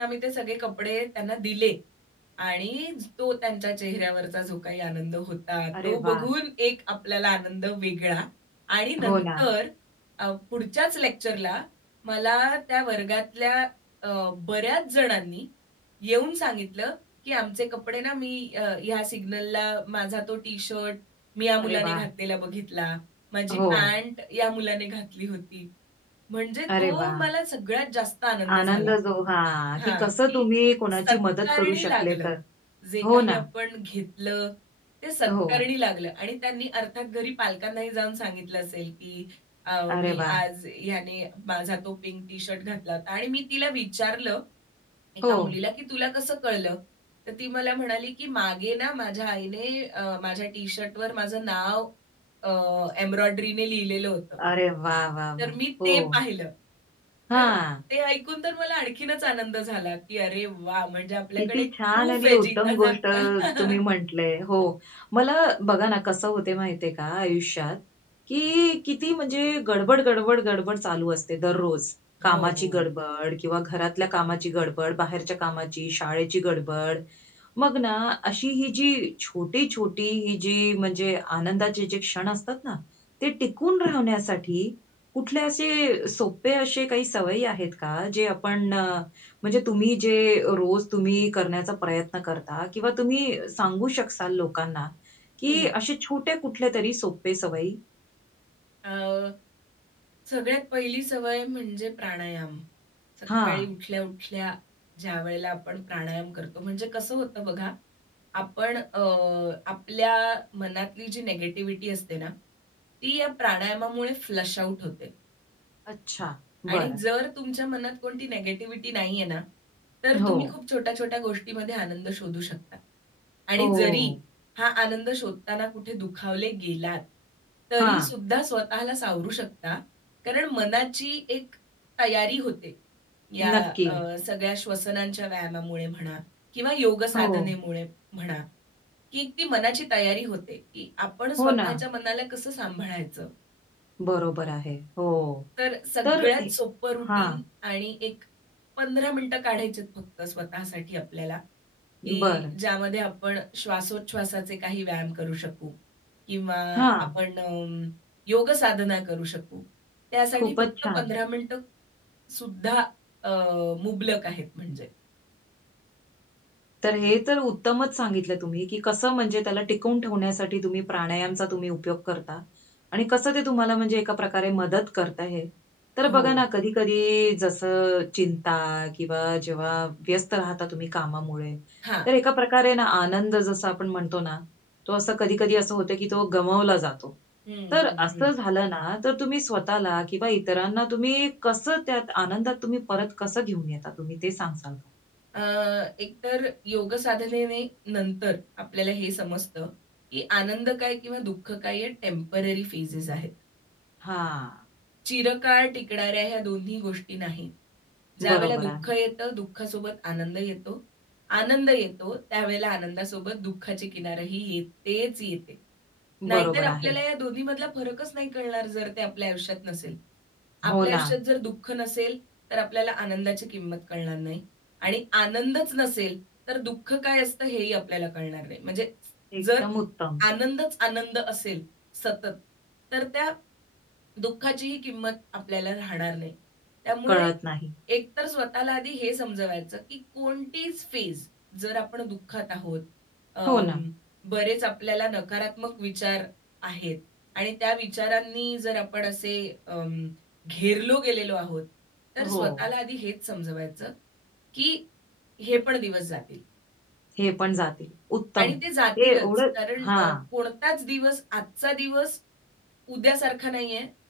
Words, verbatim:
आम्ही ते सगळे कपडे त्यांना दिले आणि तो त्यांच्या चेहऱ्यावरचा जो काही आनंद होता, अरे तो वाह! बघून एक आपल्याला आनंद वेगळा आणि हो ना. नंतर अ, पुढच्याच लेक्चरला मला त्या वर्गातल्या अ, बऱ्याच जणांनी येऊन सांगितलं, की आमचे कपडे ना मी अ, ह्या सिग्नलला माझा तो टी-शर्ट मी या अरे मुलाने वाह! घातलेला बघितला. माझी हो. पॅन्ट या मुलाने घातली होती. म्हणजे अरे तो वाह! मला सगळ्यात जास्त आनंद आनंद झाला. जो हां, की हां, कसं की तुम्ही कोणाची मदत करू सत्कारणी शकले लागलं. तर. जे हो काही ना. आपण घेतलं, ते हो. सत्कारणी लागलं आणि त्यांनी अर्थात घरी पालकांनाही जाऊन सांगितलं असेल, की अ, अरे मी वाह! आज ह्याने माझा तो पिंक टी-शर्ट घातला होता आणि मी तिला विचारलं, एका हो. मुलीला, की "तुला कसं कळलं?" तर ती मला म्हणाली, की "मागे ना माझ्या आईने अ, माझ्या टी-शर्टवर माझं नाव अ, एम्ब्रॉयडरीने लिहिलेलं होतं." अरे वाह, वाह, तर वाह! मी हो. ते पाहिलं. तर हां. ते ऐकून तर मला आणखीनच आनंद झाला, की अरे वाह! म्हणजे किती आपल्याकडे छान प्रूफ आणि आहे उत्तम गोष्ट तुम्ही जिता-जागता. म्हटले. हो. मला बघा ना कसं होते माहितीये का आयुष्यात, की किती म्हणजे गडबड, गडबड, गडबड चालू असते दररोज. हो, कामाची हो. गडबड किंवा घरातल्या कामाची गडबड, बाहेरच्या कामाची, शाळेची गडबड. मग ना अशी ही जी छोटी-छोटी ही जी म्हणजे आनंदाचे जे क्षण असतात ना, ते टिकून राहण्यासाठी कुठले असे सोपे असे काही सवयी आहेत का, जे आपण अ, म्हणजे तुम्ही जे रोज तुम्ही करण्याचा प्रयत्न करता किंवा तुम्ही सांगू शकाल लोकांना, की हं. असे छोटे कुठलेतरी सोपे सवयी? अ, सगळ्यात पहिली सवय म्हणजे प्राणायाम. सकाळी हां. उठल्या-उठल्या ज्यावेळेला आपण प्राणायाम करतो, म्हणजे कसं होतं बघा, आपण अ, आपल्या मनातली जी निगेटिव्हिटी असते ना, ती या प्राणायामामुळे फ्लश आउट होते. अच्छा. आणि बरं. जर तुमच्या मनात कोणती निगेटिव्हिटी नाहीये ना, तर हो. तुम्ही खूप छोट्या-छोट्या गोष्टीमध्ये आनंद शोधू शकता. आणि जरी हो. हा आनंद शोधताना कुठे दुखावले गेलात, तरी हां. सुद्धा स्वतःला सावरू शकता. कारण मनाची एक तयारी होते. या नक्की. अ, सगळ्या श्वसनांच्या व्यायामामुळे म्हणा किंवा योग हो. साधनेमुळे म्हणा, की ती मनाची तयारी होते, की आपण हो ना. स्वतःच्या मनाला कसं सांभाळायचं. बरोबर आहे. हो. तर तर सगळ्यात हे सोपं रुटीन हां. आणि एक पंधरा मिनिटं काढायचेत फक्त स्वतःसाठी आपल्याला, की बरं. ज्यामध्ये आपण श्वासोच्छवासाचे काही व्यायाम करू शकू किंवा हां. आपण अ, योग साधना करू शकू. त्यासाठी खूपच फक्त छान. पंधरा मिनिटं सुद्धा अ, मुबलक आहेत म्हणजे. तर हे तर उत्तमच सांगितलं तुम्ही, की कसं म्हणजे त्याला टिकवून ठेवण्यासाठी तुम्ही प्राणायामचा तुम्ही उपयोग करता आणि कसं ते तुम्हाला म्हणजे एका प्रकारे मदत करतं हे. तर हो. बघा ना, कधी-कधी जसं चिंता किंवा जेव्हा व्यस्त राहता तुम्ही कामामुळे, हां. तर एका प्रकारे ना आनंद जसं आपण म्हणतो ना, तो असं कधी-कधी असं होतं, की तो गमावला जातो. हं, तर हं, हं. असं झालं ना, तर तुम्ही स्वतःला किंवा इतरांना तुम्ही कसं त्यात आनंदात तुम्ही परत कसं घेऊन येता तुम्ही ते सांगाल का? अ, एकतर योग साधनेने नंतर आपल्याला हे समजतं, की आनंद काय किंवा दुःख काय हे टेम्पररी फेजेस आहेत. हां. चिरकाळ टिकणाऱ्या ह्या दोन्ही गोष्टी नाहीत. ज्यावेळेला बरोबर दुःख आहे. येतं, दुःखासोबत आनंद येतो. आनंद येतो, त्यावेळेला आनंदासोबत दुःखाची किनारही येतेच येते. नाहीतर बरोबर आहे. आपल्याला या दोन्हीमधला फरकच नाही कळणार जर ते आपल्या आयुष्यात नसेल. हो आपल्या ना. आयुष्यात जर दुःख नसेल, तर आपल्याला आनंदाची किंमत कळणार नाही आणि आनंदच नसेल, तर दुःख काय असतं हेही आपल्याला कळणार नाही. म्हणजे जर एकदम उत्तम. आनंदच आनंद असेल सतत, तर त्या दुःखाचीही किंमत आपल्याला राहणार नाही. त्यामुळे कळत नाही. एकतर स्वतःला आधी हे समजवायचं, की कोणतीच फेज जर आपण दुःखात आहोत, हो ना. अं, बरेच आपल्याला नकारात्मक विचार आहेत आणि त्या विचारांनी जर आपण असे अं, घेरलो गेलेलो आहोत, तर हो. स्वतःला आधी हेच समजवायचं, की हे पण दिवस जातील. हे पण जातील. आणि उत्तम. ते हे जातीलच. एवढं कारण अ, हां. कोणताच दिवस आजचा दिवस उद्यासारखा नाहीये.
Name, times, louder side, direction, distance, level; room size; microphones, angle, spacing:
voice 1, 0.0-1.7 2.4-8.2 8.7-9.7 10.2-11.6 12.0-13.7 14.0-15.4 16.0-16.9 17.2-20.9 21.3-23.0 23.3-25.7 26.3-28.9 29.8-30.4 31.1-31.2 31.4-32.3 32.8-34.5 35.0-39.2 39.6-44.4 45.3-46.8 47.3-51.9 52.4-54.4 55.4-56.5 57.3-57.5 57.9-63.8 72.2-72.8 95.5-95.7 98.8-99.3 100.3-102.6 103.4-104.5 105.0-107.7 108.3-112.3 113.0-115.1 116.7-119.4 120.0-122.5 123.5-124.1 124.6-127.0 127.7-129.8 130.2-131.4 132.0-132.7 133.3-136.2 136.5-137.9 138.1-138.4 139.1-143.3 145.6-148.1 148.8-149.8 150.2-151.4 152.0-155.7 156.3-157.9 158.3-159.6 160.1-160.5 160.9-161.6 162.3-162.9 163.2-164.9 176.0-176.4 181.8-182.1 187.5-188.3 195.3-199.7 200.1-203.3 205.0-207.5 208.2-210.8 211.3-215.4 216.2-219.9 220.6-222.1 222.5-224.4 224.8-226.1 226.5-228.9 229.4-229.6 230.2-231.6 232.0-232.3 232.9-233.3 234.2-236.3 236.8-237.3 237.9-241.2 241.5-242.8 243.3-243.9 244.2-246.3 246.6-247.0 247.3-250.1 250.4-251.6 252.1-253.9 254.5-254.8 255.4-256.4 258.4-259.3 259.5-262.2 262.9-263.9, right 1 dB, 85° right, 1.3 m, -28 dB
voice 2, 5.7-6.3 9.0-9.5 21.7-22.0 23.5-23.9 26.7-27.2 28.5-32.4 33.0-33.4 35.3-35.6 39.9-40.4 45.2-45.5 54.4-55.5 55.8-56.2 57.3-57.8 61.4-67.8 68.3-71.9 72.2-77.0 77.6-82.8 83.2-84.7 85.1-94.9 95.4-97.8 103.3-103.6 115.9-116.4 116.6-116.9 120.1-120.5 123.6-124.1 127.8-128.1 133.4-134.0 137.1-137.5 141.4-141.8 144.0-145.4 146.0-146.5 147.1-147.4 152.0-152.5 156.7-157.1 160.4-161.1 166.8-172.4 172.9-175.5 176.0-181.6 182.1-184.4 184.9-187.1 187.7-194.8 204.0-204.5 208.2-208.9 216.2-216.9 220.6-221.1 229.3-230.2 237.1-237.7 243.5-243.8 252.2-252.6 257.2-258.6 259.0-259.5 259.8-260.2, left 1 dB, 10° left, 0.5 m, -25 dB
2.6 x 2.3 x 2.5 m
head